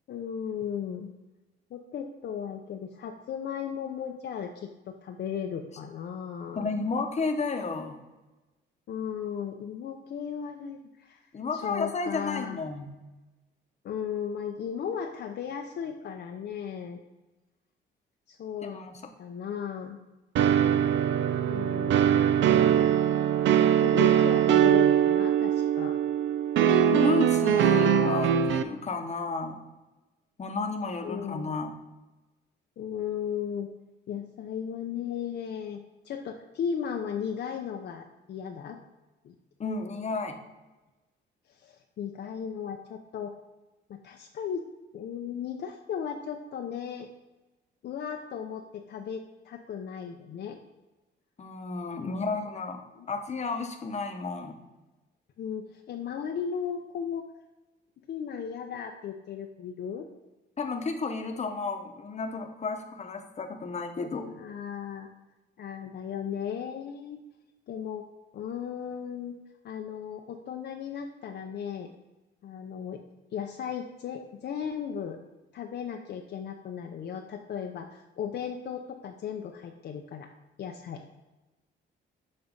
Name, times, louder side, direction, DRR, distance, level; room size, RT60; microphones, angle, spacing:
voice 1, 0.1-1.1 1.7-6.7 8.9-11.3 11.5-12.6 13.8-17.0 18.3-18.8 19.2-20.0 21.5-22.2 23.6-26.0 31.0-31.5 32.8-33.7 34.1-38.8 39.2-39.4 41.5-43.3 43.9-44.6 44.9-47.1 47.8-50.6 52.0-52.2 53.0-53.1 55.4-57.3 58.1-60.1 64.3-65.1 65.6-67.2 67.7-68.0 68.3-69.4 69.6-71.9 72.4-73.0 73.3-75.2 75.5-80.3 80.6-81.0, left 8 dB, 60° left, 3 dB, 0.5 m, -36 dB
voice 2, 6.5-8.0 11.3-12.9 18.6-18.9 26.9-29.6 30.4-31.7 39.6-40.4 51.4-54.6 60.6-64.3, left 4 dB, 35° left, 5 dB, 0.9 m, -32 dB
sound 1, 20.4-28.6, right 9 dB, 70° right, 0.4 m, -22 dB
7.0 x 2.6 x 5.3 m, 1.1 s
cardioid pair, 90°, 20 cm